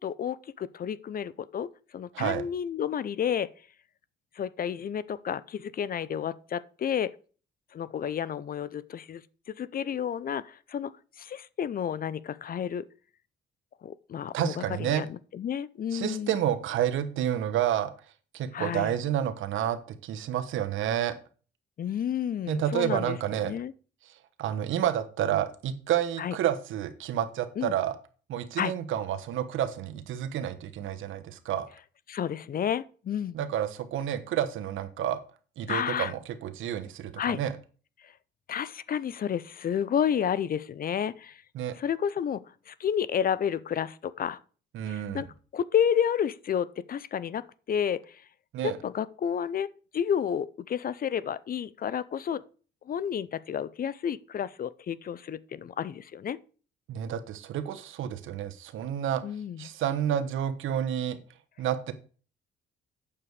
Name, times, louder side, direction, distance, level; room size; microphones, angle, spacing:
voice 1, 0.0-3.5 4.4-7.1 7.7-10.9 11.2-12.8 13.8-16.4 18.5-18.9 21.8-23.2 23.4-23.7 26.2-26.4 27.6-27.7 28.6-28.7 32.1-33.4 35.7-36.1 37.2-37.4 38.0-38.1 38.5-41.4 41.7-44.4 44.9-45.3 45.5-48.2 48.6-49.7 49.9-52.4 52.9-56.4 59.2-59.7, left 8 dB, 45° left, 0.6 m, -31 dB
voice 2, 14.3-15.0 15.9-17.9 18.3-21.1 22.5-23.6 24.4-28.0 28.3-31.7 33.3-35.2 35.6-37.5 41.5-41.7 44.7-45.2 48.5-48.8 56.9-59.2 59.6-61.2 61.6-61.9, right 10 dB, 80° right, 1.2 m, -29 dB
8.7 x 7.0 x 4.8 m
cardioid pair, 90°, 20 cm